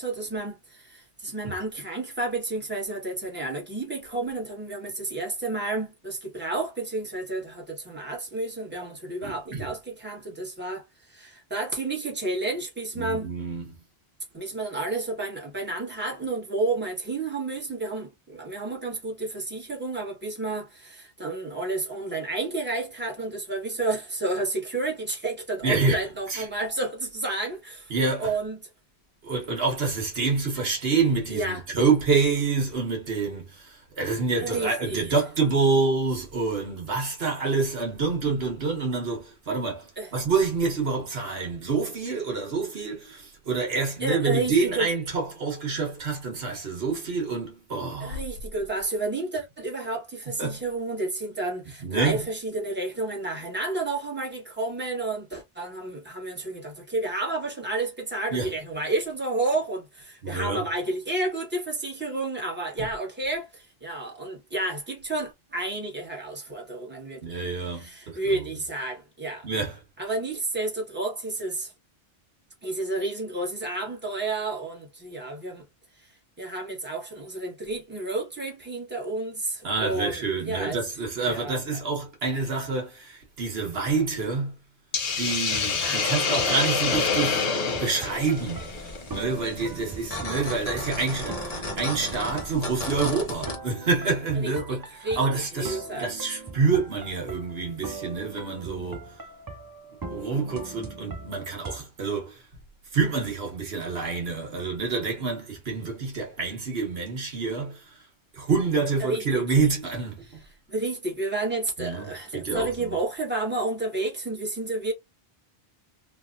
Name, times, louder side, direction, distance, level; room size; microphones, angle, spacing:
voice 1, 0.0-13.3 14.3-27.9 28.2-28.6 31.3-31.6 34.4-35.0 40.0-40.1 44.0-44.9 48.0-67.4 67.7-69.5 70.0-71.7 72.6-75.6 76.0-76.1 76.4-80.8 81.2-81.6 85.8-86.6 94.4-96.1 109.0-109.4 110.7-114.9, right 2 dB, 10° right, 1.3 m, -31 dB
voice 2, 9.2-9.7 12.9-13.8 25.6-26.0 26.3-26.4 27.9-28.3 29.2-48.2 50.4-50.6 51.8-52.2 58.3-58.5 60.2-60.6 67.2-68.2 69.4-69.8 79.6-84.5 85.2-87.5 87.8-99.2 100.1-102.4 102.9-108.0 108.3-110.2 111.8-113.0, right 4 dB, 70° right, 1.3 m, -27 dB
Hiss, 84.9-89.2, left 5 dB, 65° left, 1.0 m, -26 dB
sound 1, 86.3-101.8, right 3 dB, 35° right, 0.3 m, -41 dB
sound 2, 88.1-93.6, left 1 dB, 40° left, 0.9 m, -35 dB
3.3 x 2.4 x 2.5 m
omnidirectional pair, 1.1 m